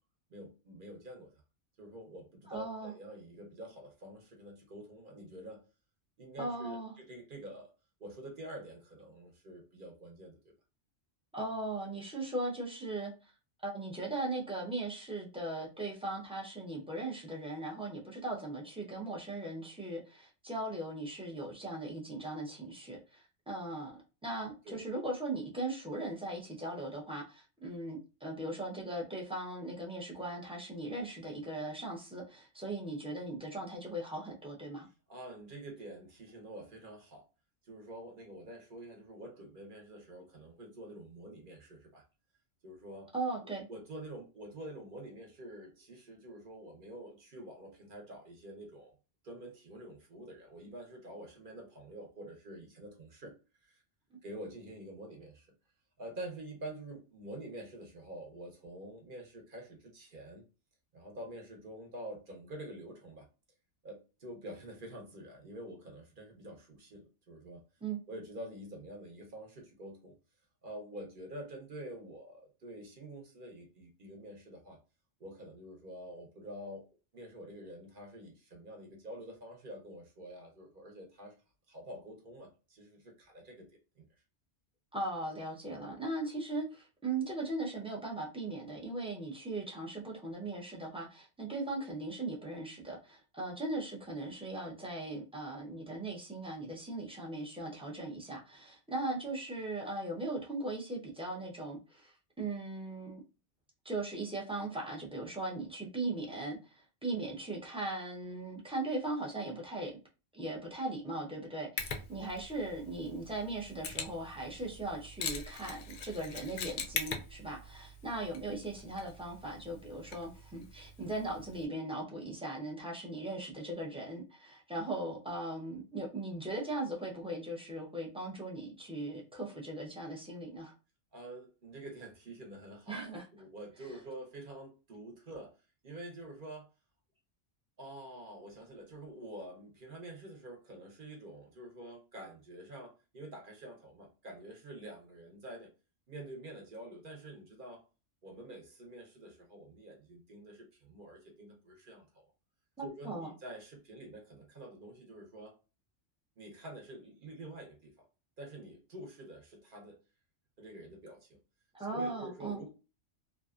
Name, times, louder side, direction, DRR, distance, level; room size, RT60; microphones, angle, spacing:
voice 1, 0.3-1.3 1.8-5.6 6.2-7.7 8.0-10.4 24.6-24.8 35.1-37.2 37.6-42.0 42.6-43.1 43.7-49.0 49.2-53.3 53.6-53.8 54.2-55.5 56.0-60.4 60.9-63.3 63.8-67.6 68.1-70.1 70.6-74.8 75.2-76.8 77.1-81.3 81.7-83.7 84.0-84.1 131.1-135.5 135.8-136.7 137.8-145.7 146.1-147.8 148.2-152.3 152.8-155.6 156.4-158.1 158.4-160.0 160.6-161.4 161.9-162.7, right 1 dB, 50° right, 1 dB, 0.9 m, -47 dB
voice 2, 2.5-2.9 6.4-7.0 11.3-13.3 13.6-34.9 43.1-43.6 67.8-68.0 84.9-103.2 103.8-109.9 110.3-130.7 132.9-133.3 152.8-153.3 161.7-162.6, right 2 dB, 10° right, -2 dB, 0.3 m, -39 dB
Mechanisms, 111.8-121.6, left 5 dB, 60° left, 0.6 m, -43 dB
2.6 x 2.3 x 2.3 m, 0.31 s
omnidirectional pair, 1.2 m